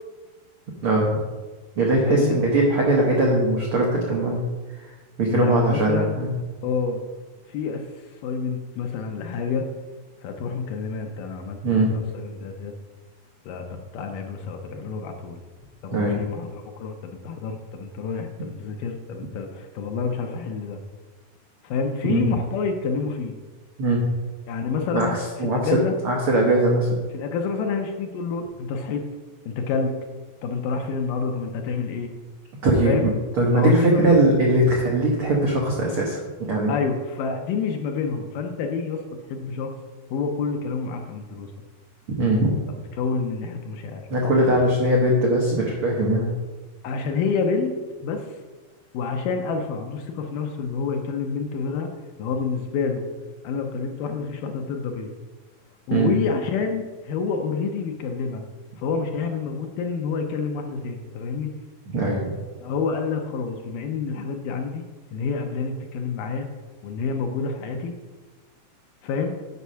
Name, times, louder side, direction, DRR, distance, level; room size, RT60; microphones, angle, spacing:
voice 1, 0.8-1.2 1.8-4.4 4.8-4.9 5.2-6.3 11.6-12.0 15.9-16.2 22.1-22.3 23.8-24.1 24.9-25.1 25.4-25.6 26.0-27.0 32.6-33.1 33.4-36.2 36.5-36.7 42.2-42.6 44.1-46.3 55.9-56.1 61.9-62.2, right 1 dB, 80° right, -2 dB, 1.2 m, -20 dB
voice 2, 1.9-2.4 5.3-6.2 6.6-7.1 7.5-7.9 8.2-9.7 10.2-12.7 13.5-15.4 15.8-20.8 21.6-23.4 24.5-26.0 27.1-29.0 29.5-30.0 30.4-32.1 32.8-33.1 33.5-34.4 36.7-39.0 39.3-39.7 40.1-41.5 42.9-44.0 46.8-47.7 48.0-48.3 48.9-51.9 52.2-53.1 53.4-55.1 55.9-58.4 58.8-61.5 62.6-64.8 65.1-66.5 66.8-67.9 69.0-69.3, left 5 dB, 75° left, 4 dB, 2.1 m, -28 dB
8.2 x 5.2 x 5.6 m, 1.3 s
omnidirectional pair, 4.3 m